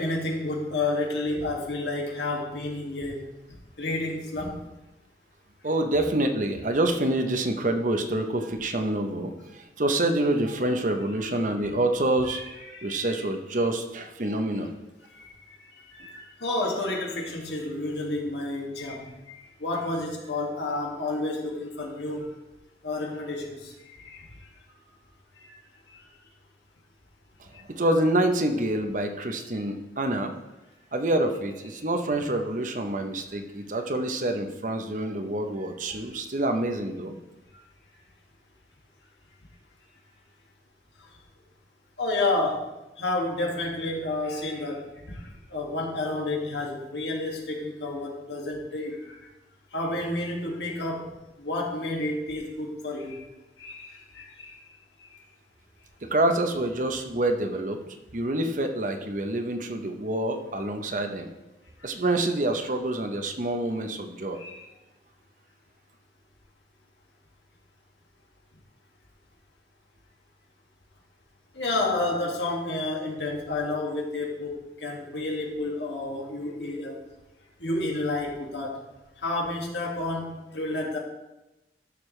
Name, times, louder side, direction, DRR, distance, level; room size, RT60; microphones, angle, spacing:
voice 1, 0.0-3.3 3.8-4.6 11.6-11.7 12.3-13.1 15.1-15.4 15.7-22.3 22.8-23.7 24.0-24.3 25.4-25.6 26.0-26.1 27.5-27.6 31.8-31.9 41.0-41.1 42.0-42.7 43.0-49.2 49.7-53.3 53.6-54.5 64.3-64.6 71.5-77.0 77.6-78.8 79.2-81.0, left 2 dB, 85° left, -1 dB, 2.2 m, -30 dB
voice 2, 5.6-12.4 12.8-14.7 27.4-30.3 30.9-37.1 56.0-57.8 58.1-61.3 61.8-64.4, right 1 dB, 45° right, 6 dB, 0.9 m, -27 dB
13.5 x 6.7 x 3.3 m, 1.0 s
head